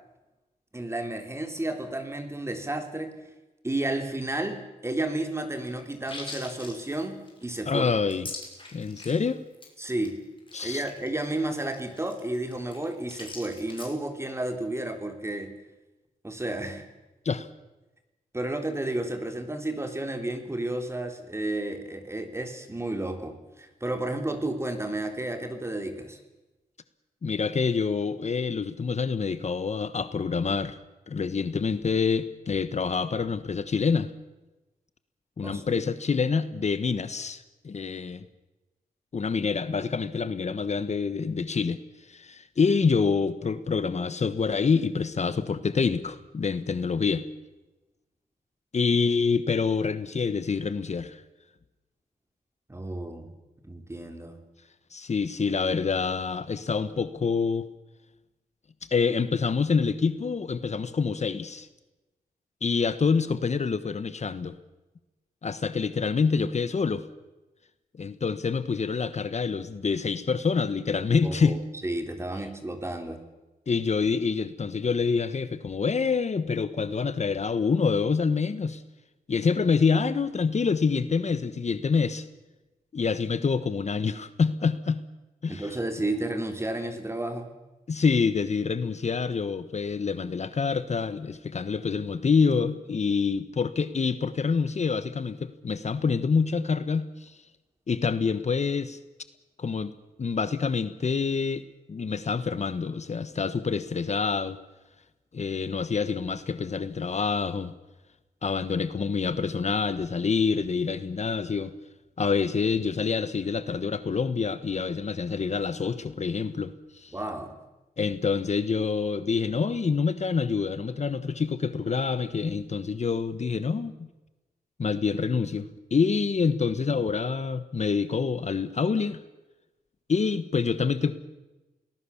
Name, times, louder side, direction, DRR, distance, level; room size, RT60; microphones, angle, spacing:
voice 1, 0.7-3.1 3.6-7.9 9.8-10.2 10.6-15.5 16.2-16.9 18.3-26.2 35.4-35.9 52.7-53.3 53.6-54.4 71.2-73.2 85.5-87.5 117.1-117.5, right 1 dB, 15° right, 6 dB, 3.5 m, -32 dB
sound 1, 5.6-9.3 9.5-9.7 10.0-10.1 10.4-13.9, left 3 dB, 35° left, 6.0 m, -42 dB
voice 2, 7.7-8.3 8.7-9.4 10.5-10.8 17.2-17.5 27.2-30.8 31.1-34.1 35.4-38.3 39.1-41.8 42.1-47.2 48.7-51.2 54.9-57.7 58.9-61.7 62.6-64.6 65.4-67.0 68.0-71.6 73.7-78.8 79.3-82.3 82.9-85.0 85.4-85.7 87.9-97.4 97.9-99.0 99.6-99.9 100.2-104.6 105.3-107.7 108.4-111.7 112.2-117.1 118.0-124.1 124.8-129.2 130.1-131.1, left 5 dB, 50° left, 12 dB, 1.2 m, -26 dB
29.0 x 19.5 x 7.2 m, 1.1 s
wide cardioid pair, 95°, 15 cm